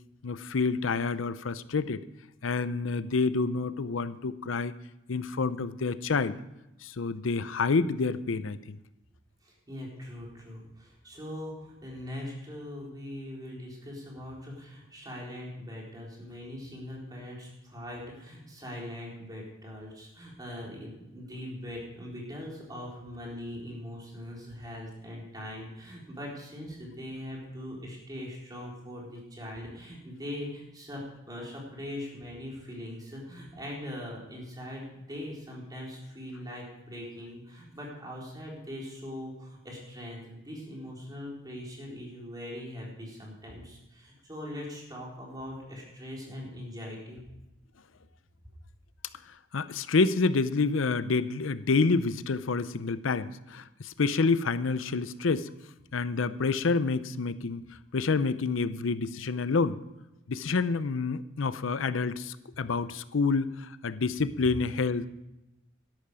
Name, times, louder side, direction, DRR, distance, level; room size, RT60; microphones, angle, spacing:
voice 1, 0.2-2.0 2.4-4.7 5.1-6.3 6.8-8.8 49.5-55.5 55.9-57.6 57.9-59.8 60.3-65.1, left 4 dB, 85° left, 14 dB, 0.6 m, -28 dB
voice 2, 9.4-47.2, left 1 dB, 20° right, -3 dB, 4.0 m, -41 dB
12.5 x 11.5 x 4.9 m, 0.94 s
head